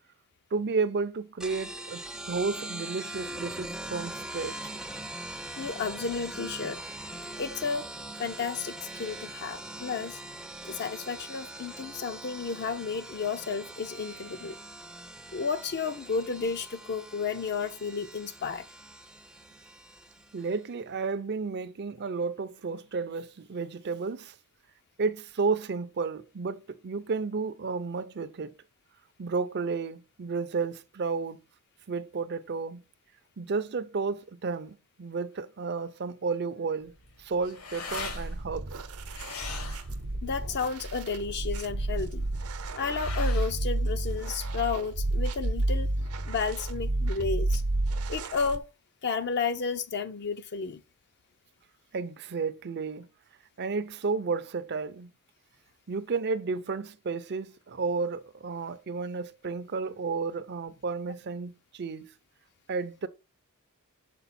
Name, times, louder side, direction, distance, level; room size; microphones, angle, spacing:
voice 1, 0.5-4.6 20.3-24.3 25.0-28.5 29.2-31.4 31.9-32.8 33.4-36.9 37.2-38.7 51.9-53.1 53.6-55.1 55.9-62.1 62.7-63.1, right 4 dB, 50° right, 0.5 m, -32 dB
sound 1, 1.4-20.6, right 1 dB, 5° right, 0.4 m, -42 dB
voice 2, 5.6-6.8 7.4-7.9 8.2-10.2 10.6-14.6 15.3-18.7 40.2-42.3 42.8-45.9 46.3-47.6 48.1-48.7 49.0-50.8, left 5 dB, 50° left, 0.5 m, -32 dB
sound 2, 36.8-44.7, left 4 dB, 75° left, 1.7 m, -42 dB
Morph Neuro Bass, 37.9-48.6, right 2 dB, 75° right, 0.8 m, -31 dB
7.0 x 4.7 x 4.2 m
head